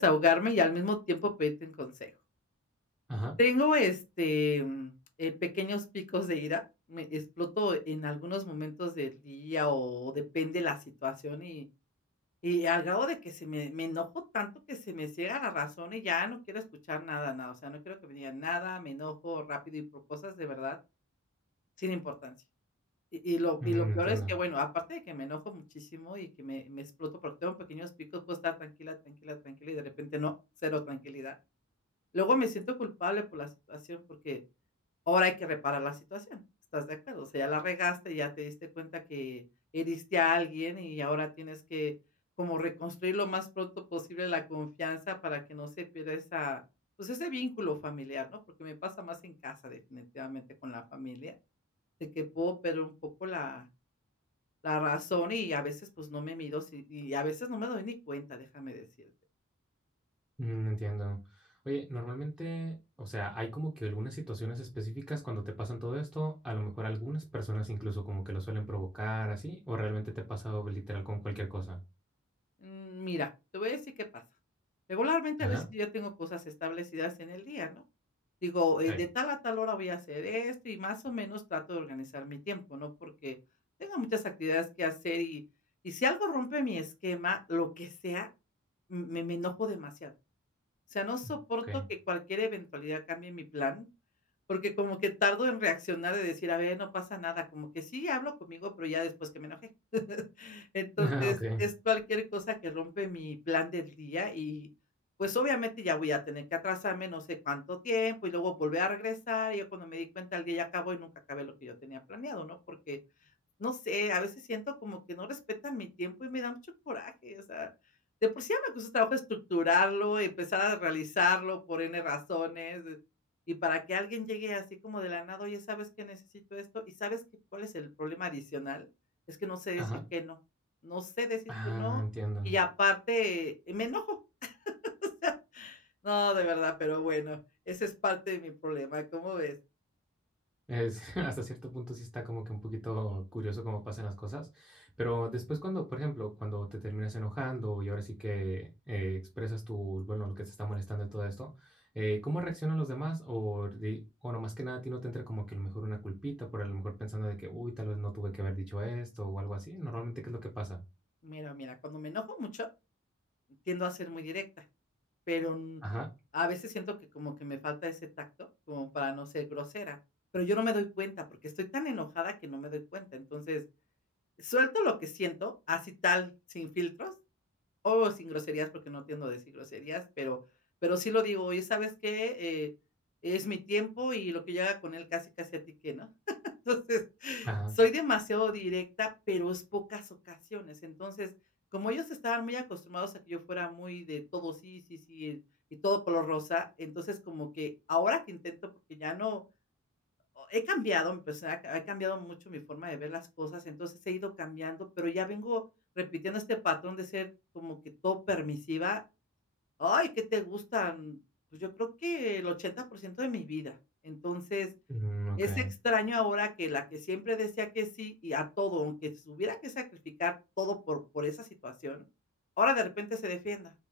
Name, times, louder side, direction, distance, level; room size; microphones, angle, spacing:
voice 1, 0.0-2.1 3.4-4.9 5.2-6.6 6.9-10.8 11.0-11.6 12.4-14.0 14.3-19.8 20.1-20.8 21.8-22.3 23.2-27.9 28.3-30.3 30.6-31.3 32.1-34.4 35.1-36.4 36.7-39.4 39.7-41.9 42.4-46.6 47.0-51.3 52.2-52.9 53.2-53.6 54.6-58.8 72.6-73.8 74.9-77.8 78.4-83.4 83.8-85.4 85.8-88.3 88.9-90.1 90.9-91.8 92.1-93.9 94.5-99.6 99.9-104.7 105.2-113.0 113.6-116.6 116.9-117.7 118.2-123.0 123.5-126.2 126.5-127.2 127.5-128.9 129.4-129.8 130.1-130.4 130.8-132.0 132.4-134.2 134.4-134.7 135.0-135.8 136.0-137.4 137.7-139.5 161.2-162.7 163.7-164.4 165.3-165.8 166.3-166.9 167.1-168.0 168.7-170.0 170.3-171.1 171.7-173.6 174.4-177.1 177.8-180.4 180.8-182.7 183.2-185.5 185.8-186.1 186.7-187.5 187.8-190.0 190.3-191.3 191.7-195.4 195.8-198.6 199.0-199.4 200.4-205.6 206.0-207.3 207.5-207.8 208.0-209.0 209.8-211.2 211.5-213.7 214.0-214.7 215.4-219.8 220.2-222.0 222.6-223.7, left 3 dB, 40° left, 0.6 m, -33 dB
voice 2, 23.6-24.3 60.4-71.8 75.4-75.7 78.9-79.0 91.7-91.8 101.0-101.6 129.8-130.0 131.5-132.6 140.7-160.8 165.8-166.1 187.4-187.7 214.9-215.7, right 1 dB, 5° right, 0.6 m, -36 dB
3.5 x 2.6 x 3.3 m
head